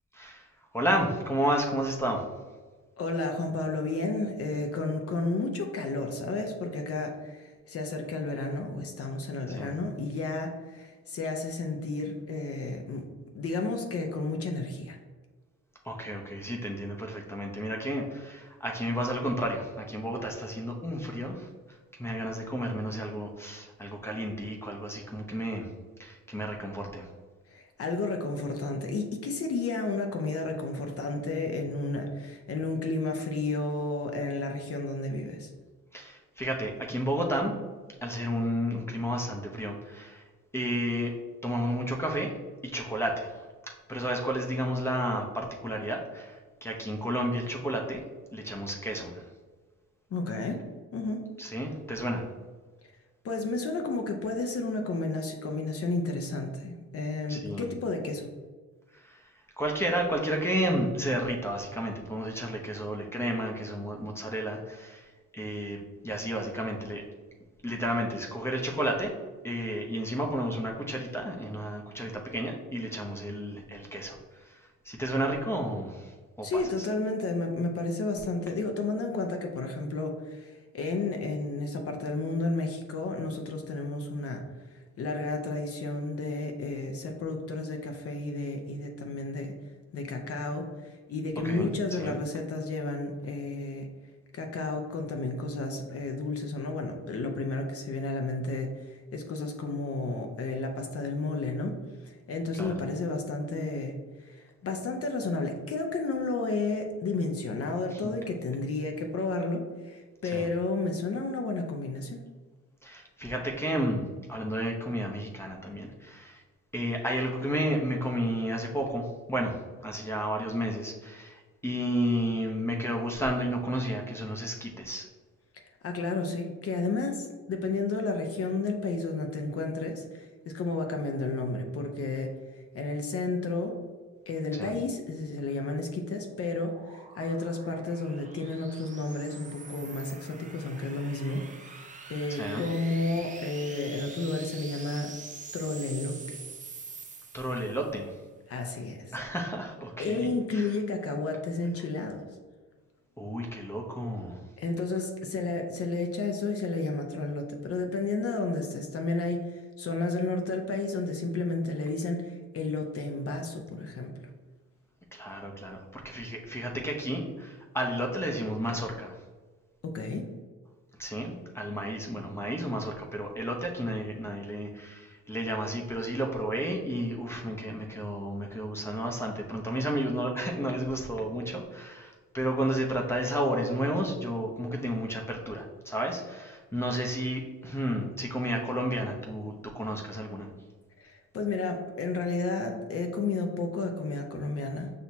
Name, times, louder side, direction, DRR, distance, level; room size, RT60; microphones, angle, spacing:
voice 1, 0.1-0.5 0.7-2.3 9.5-9.7 15.8-21.5 22.0-25.7 26.0-27.1 35.9-37.6 38.0-40.2 40.5-41.1 41.4-42.3 42.6-43.4 43.9-48.0 48.3-49.3 51.4-52.3 57.3-57.7 58.9-59.3 59.6-67.0 67.6-69.1 69.4-76.9 91.4-92.2 102.5-102.8 107.9-108.0 110.3-110.5 112.8-114.0 114.3-116.4 116.7-125.1 134.5-134.7 142.4-142.7 147.3-148.2 149.1-150.7 153.2-154.4 165.1-169.1 171.0-190.5, equal, 10° left, 1 dB, 0.7 m, -32 dB
voice 2, 3.0-13.0 13.3-15.0 27.5-35.5 50.1-50.6 50.9-51.2 53.2-58.3 76.4-84.5 85.0-89.5 89.9-93.9 94.3-101.8 102.0-103.9 104.2-112.2 125.5-133.8 134.3-145.1 145.5-146.4 148.5-149.2 150.0-152.2 154.6-164.1 169.8-170.3 191.0-194.9, left 3 dB, 50° left, 4 dB, 0.7 m, -32 dB
sound 1, 135.9-148.0, right 5 dB, 25° right, 0.5 m, -46 dB
6.3 x 2.8 x 2.7 m, 1.4 s
cardioid pair, 90°, 30 cm